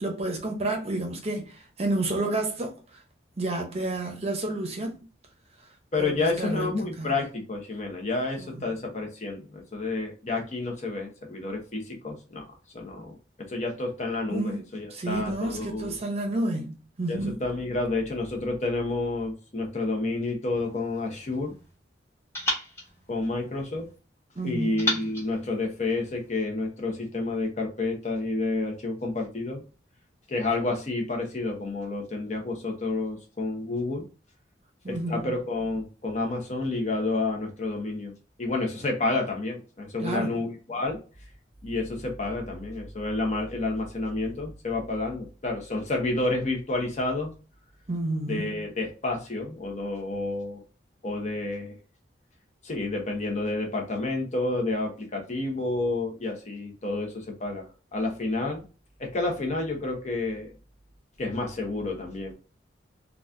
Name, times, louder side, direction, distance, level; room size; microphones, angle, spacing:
voice 1, 0.0-3.0 3.4-5.1 6.0-6.7 7.0-7.2 8.4-8.7 14.3-14.6 14.9-17.4 24.3-24.9 34.8-35.3 40.0-40.4 47.9-48.6, right 2 dB, 35° right, 0.7 m, -30 dB
voice 2, 5.9-12.4 12.7-13.1 13.5-15.9 17.1-21.5 23.1-23.9 24.4-29.6 30.3-34.0 34.9-38.1 38.4-41.0 41.6-47.3 48.3-50.6 51.0-51.8 52.6-57.6 57.9-58.6 59.0-60.5 61.2-62.3, left 2 dB, 40° left, 0.9 m, -30 dB
sound 1, 20.5-21.8 22.3-24.0 24.8-26.4, equal, 15° left, 1.1 m, -35 dB
4.0 x 2.3 x 2.6 m
head